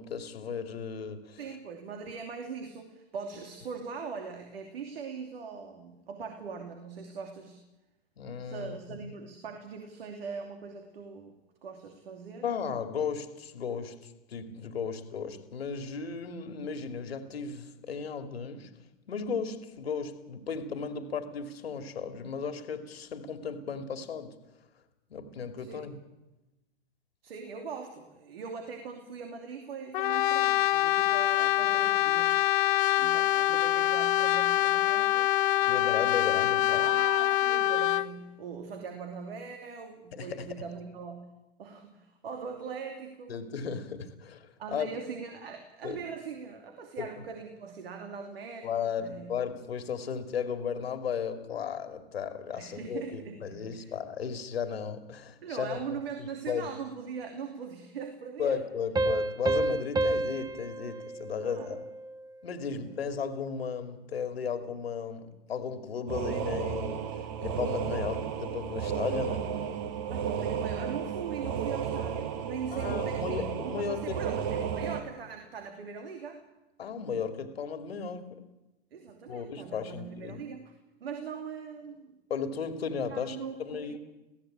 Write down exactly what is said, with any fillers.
a chover. eh, Sim, pois, Madrid é mais isso. Podes, se fores lá, olha, é fixe é ir ao, ao Parque Warner. Não sei se gostas, se, se, a diver- se parques de diversões é uma coisa que tu, que tu gostas de fazer. Ah, gosto, gosto, digo, gosto, gosto. Mas eh, imagina, eu já estive em alguns, mas gosto, gosto. Depende também do parque de diversões, sabes? Mas acho que é sempre um tempo bem passado, na opinião que eu tenho. Sim, sim, eu gosto. Eu até quando fui a Madrid foi, foi muito para isso. Eu estive lá com três dias. Então aproveitei, claro, para ver os monumentos. E é grande, é grande o parque. Palácio, ver assim o Santiago Bernabéu, depois ali também ao, ao do Atlético. Ah, Andei assim a, a ver assim, a passear um bocadinho pela cidade, andar de metro. claro, claro que foste ao Santiago Bernabéu, claro, tá, já sabia, mas isso, pá, isso já não, Não, já é um não monumento nacional, não podia, não podia Claro, perder. claro, claro. Mas a Madrid tens dito, tens dito, tens toda a razão. Claro. Mas diz-me, tens alguma, tem ali alguma, algum clube ali em, em Palma de Maiorca que te para ver o estádio, não? Ai, não tenho maior. Não fui, não fui ao estádio. Nem sei Ah, onde o é que é. Maio- o Nunca passei Maiorca por ele, mas sei que o tem. Mallorca está está na Primeira Liga. Ah, o Maiorca de Palma de Maiorca. Exatamente, Pois, está na, faz está na Primeira sentido. Liga. Mas não é. Olha, estou Por inclinado, acaso acho que não também. fui.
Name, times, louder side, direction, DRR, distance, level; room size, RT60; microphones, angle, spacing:
voice 1, 0.0-1.4 8.2-9.1 12.4-18.7 19.1-24.3 25.1-26.0 35.7-36.9 40.1-40.6 43.3-44.9 45.8-46.0 47.0-47.2 48.6-55.8 56.5-56.7 58.4-61.8 62.4-67.0 67.4-69.4 72.7-74.2 76.8-78.3 79.3-80.4 82.3-84.0, left 6 dB, 75° left, 7 dB, 2.5 m, -35 dB
voice 2, 1.4-7.6 8.4-12.5 25.6-25.8 27.2-32.4 33.0-35.8 36.7-41.3 41.6-43.4 44.6-49.3 52.5-53.9 55.4-58.6 61.4-61.8 62.6-62.8 70.1-76.4 78.9-80.7 81.0-82.1 83.1-83.6 83.8-84.0, right 6 dB, 65° right, 4 dB, 2.8 m, -41 dB
Brass instrument, 29.9-38.1, left 15 dB, 55° left, 0.8 m, -25 dB
sound 1, 58.9-62.2, right 2 dB, 15° right, 0.9 m, -30 dB
sound 2, 66.1-75.0, right 7 dB, 45° right, 2.1 m, -33 dB
22.5 x 16.5 x 8.7 m, 1.0 s
figure-of-eight pair, 100°, 31 cm